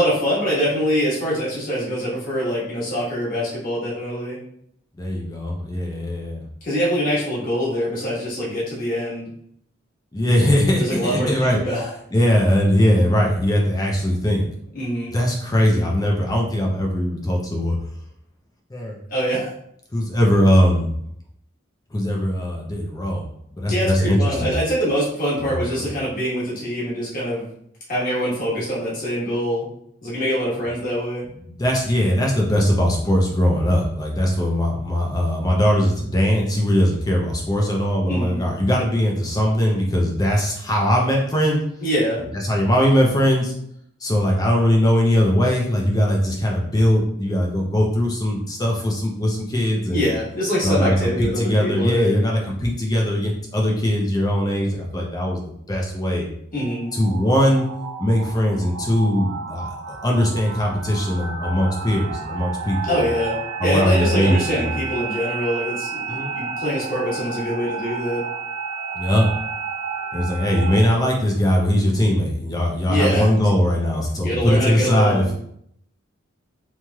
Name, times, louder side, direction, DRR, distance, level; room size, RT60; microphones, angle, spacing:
voice 1, 0.0-4.4 6.6-9.3 10.7-11.9 14.7-15.2 19.1-19.5 23.7-27.5 27.9-29.6 30.0-31.3 38.1-38.4 41.8-42.3 49.9-52.1 56.5-56.9 62.9-68.2 72.9-73.3 74.2-75.3, equal, 45° left, -7 dB, 1.2 m, -24 dB
voice 2, 5.0-6.4 10.1-11.6 12.1-14.5 15.1-17.8 18.7-19.0 19.9-20.9 21.9-23.3 23.5-24.5 25.4-25.9 31.4-41.6 42.3-43.5 44.0-50.1 50.6-56.3 56.9-57.7 58.0-63.0 63.6-64.6 66.1-66.3 68.9-69.3 70.1-75.3, equal, 20° left, -1 dB, 0.4 m, -20 dB
sound 1, 56.5-70.8, right 5 dB, 75° right, 0.4 m, -31 dB
3.1 x 2.9 x 2.2 m, 0.71 s
head